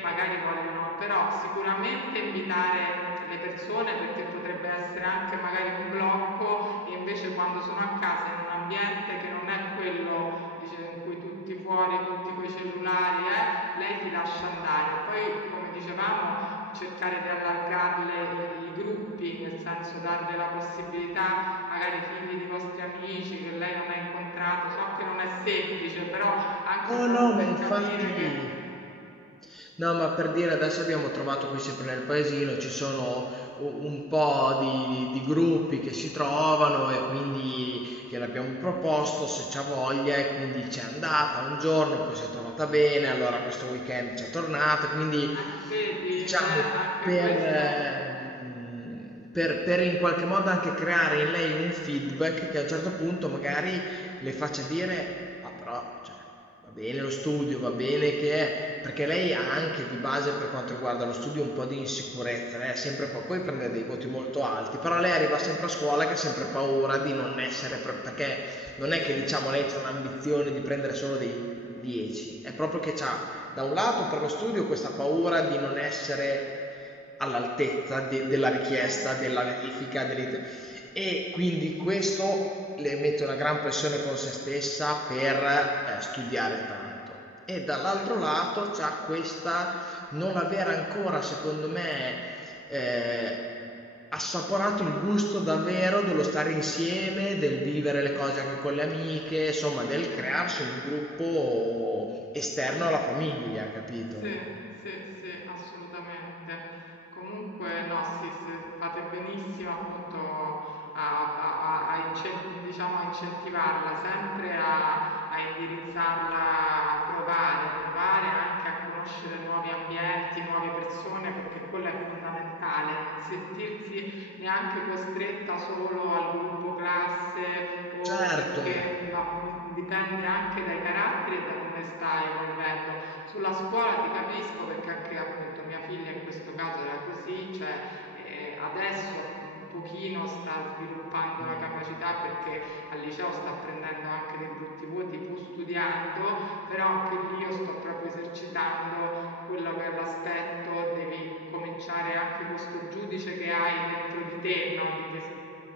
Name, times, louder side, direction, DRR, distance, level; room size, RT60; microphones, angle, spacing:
voice 1, 0.0-2.9 3.2-28.3 45.3-47.7 63.5-63.6 69.0-69.2 78.7-78.9 87.9-88.1 100.0-100.3 102.6-102.8 104.2-104.4 104.8-106.6 107.2-155.3, left 1 dB, 50° left, -1 dB, 3.5 m, -31 dB
voice 2, 26.9-28.5 29.4-45.7 46.3-46.6 47.0-55.1 55.4-56.1 56.6-76.5 76.8-76.9 77.2-82.5 82.8-87.2 87.5-93.4 94.1-104.3 128.0-128.8 141.5-141.7, equal, ahead, -1 dB, 1.3 m, -28 dB
25.5 x 14.0 x 7.4 m, 2.9 s
head